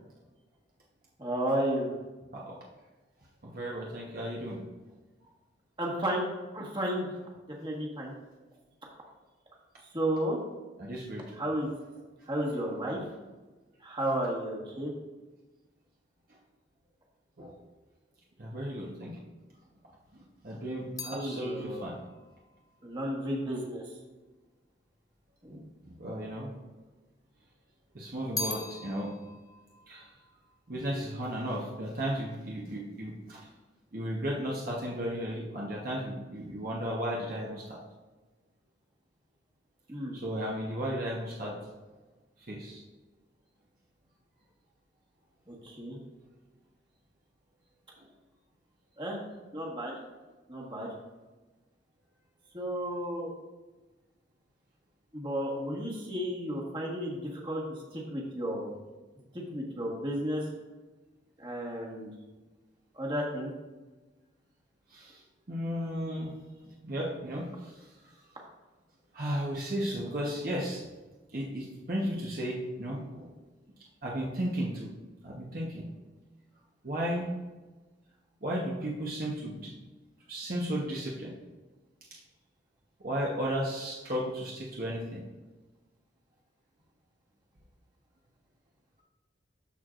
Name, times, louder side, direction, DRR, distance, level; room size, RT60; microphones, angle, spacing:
voice 1, 1.2-1.9 5.8-6.3 6.5-7.2 7.6-8.1 9.9-10.4 11.4-11.7 12.3-13.0 13.8-14.9 21.0-21.8 22.8-23.8 25.4-25.6 39.9-40.2 45.5-46.0 49.0-49.2 49.5-49.9 50.5-50.9 52.5-53.3 55.1-57.6 57.9-58.7 59.3-60.4 61.4-62.1 63.0-63.5, right 1 dB, 25° right, -3 dB, 1.5 m, -33 dB
voice 2, 3.4-4.6 10.8-11.2 17.4-17.6 18.4-19.2 20.1-20.8 21.1-22.0 25.8-26.5 27.9-29.1 29.9-30.1 30.7-33.5 33.9-37.8 40.1-41.6 42.5-42.8 48.0-48.1 64.9-65.2 65.5-66.3 66.6-67.9 69.1-70.8 71.3-73.3 74.0-74.9 75.2-75.8 76.8-77.4 78.4-79.7 80.3-81.3 83.0-85.2, equal, 50° right, -3 dB, 1.0 m, -34 dB
sound 1, 20.0-24.4 25.2-26.0 26.3-27.4 27.8-31.3 31.6-32.1, left 3 dB, 20° left, 0.5 m, -43 dB
13.0 x 4.6 x 2.5 m, 1.2 s
head